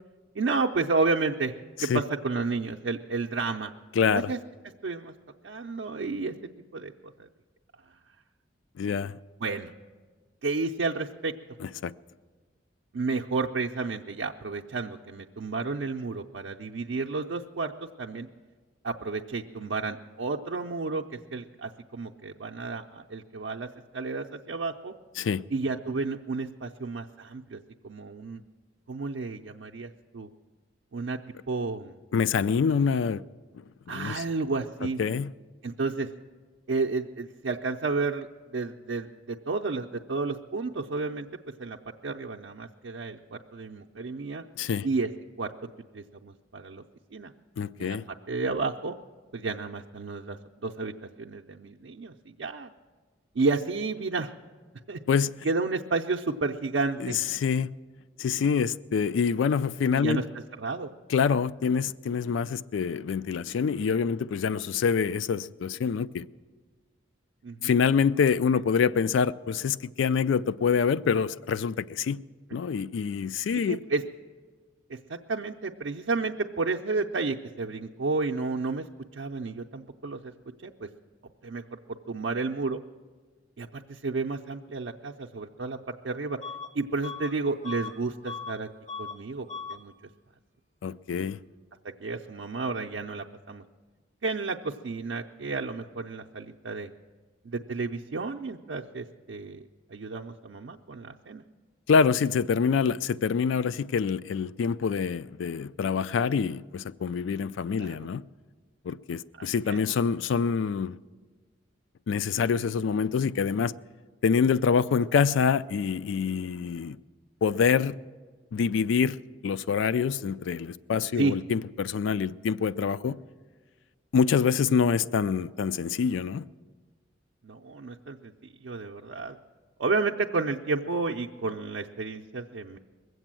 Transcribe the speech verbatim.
Y no, pues, obviamente, ¿qué Sí. pasa con los niños? El el drama. Oye, es Claro. que te estuvimos tocando y ese tipo de cosas. Dije: "Ah". Ya. Bueno, ¿qué hice al respecto? Exacto. Mejor, precisamente, ya aprovechando que me tumbaron el muro para dividir los dos cuartos, también aproveché y tumbaran otro muro, que es el así como que van a el que va a las escaleras hacia abajo, Sí. y ya tuve un un espacio más amplio, así como un, ¿cómo le llamarías tú? Una tipo ¿Mezanín? Una no sé. algo así. Okey. Entonces, eh eh eh, se alcanza a ver de de de todos los de todos los puntos. Obviamente, pues, en la parte de arriba nada más queda el cuarto de mi mujer y mía, Sí. y ese cuarto que utilizamos para la oficina. En la Okey. parte de abajo, pues, ya nada más están los las dos habitaciones de mis niños y ya. Y así, mira, Pues queda un espacio Eh, supergigante. sí, sí, sí, este, y bueno, Y ya no finalmente está cerrado. claro, tienes tienes más, este, ventilación y obviamente, pues, ya no sucede esa situación, ¿no? Que Ujú. finalmente uno podría pensar, pues, es que qué anécdota puede haber, pero s resulta que sí, ¿no? Y y Sí, sí. es exactamente, precisamente por ese detalle que se brincó y no no me escuchaban y yo tampoco los escuché, pues, opté mejor por tumbar el muro y aparte se ve más amplia la casa, sobre todo la parte de arriba. Y por eso te digo, les gusta estar aquí conmigo porque hay mucho espacio. Okey. Hasta que llega su mamá, ahora ya no la pasamos, que en la cocina, que a lo mejor en la salita de de televisión mientras, este, ayudamos a mamá con la cena. Claro, sí, se termina la se termina ahora sí que el el tiempo de de trabajar y, pues, a convivir en familia, Claro. ¿no? Porque, s pues sí, Así también es. son son necesarios esos momentos y que además, teniendo el trabajo en casa y y poder dividir los horarios entre el espacio o el Sí. tiempo personal y el tiempo de trabajo, muchas veces no es tan tan sencillo, ¿no? No, no es tan sencillo, de verdad. Obviamente, con el tiempo y con la experiencia se me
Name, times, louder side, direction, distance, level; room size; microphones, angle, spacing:
voice 1, 0.3-1.6 1.8-3.7 4.1-4.4 4.8-5.1 5.4-6.3 6.7-6.9 7.2-7.3 9.4-9.7 10.4-11.3 12.9-18.3 18.8-23.7 23.9-24.9 25.5-28.4 28.9-30.3 30.9-31.2 31.5-32.0 33.9-35.0 35.6-36.1 36.7-41.3 41.6-41.8 42.0-44.4 44.8-45.1 45.4-45.5 45.9-46.8 47.1-47.3 47.8-48.0 48.3-49.0 49.3-52.7 53.3-54.3 54.9-55.0 55.4-57.2 60.0-60.2 60.6-60.9 67.4-67.7 73.5-74.0 74.9-78.9 79.1-80.3 80.6-80.9 81.4-81.8 82.1-82.8 83.6-85.8 86.0-86.4 86.7-88.7 89.0-89.9 91.8-93.6 94.2-96.9 97.4-99.6 99.9-101.4 107.8-108.1 109.4-109.8 121.2-121.4 127.4-128.3 128.6-129.4 129.8-132.8, right 3 dB, 75° right, 0.5 m, -31 dB
voice 2, 3.9-4.3 8.8-9.2 11.6-11.9 25.2-25.4 32.1-33.2 33.9-34.2 35.0-35.3 44.6-44.9 47.6-48.0 55.1-55.3 57.0-57.7 58.2-60.2 61.1-66.3 67.6-72.2 72.5-73.8 90.8-91.4 101.9-108.2 108.8-111.0 112.1-113.7 114.2-117.0 117.4-118.0 118.5-119.2 119.4-123.2 124.1-126.5, left 6 dB, 75° left, 0.3 m, -26 dB
Bus / Alarm, 86.4-86.7 87.0-88.6 88.9-89.2 89.5-89.8, left 5 dB, 35° left, 0.7 m, -39 dB
21.5 x 8.0 x 7.5 m
head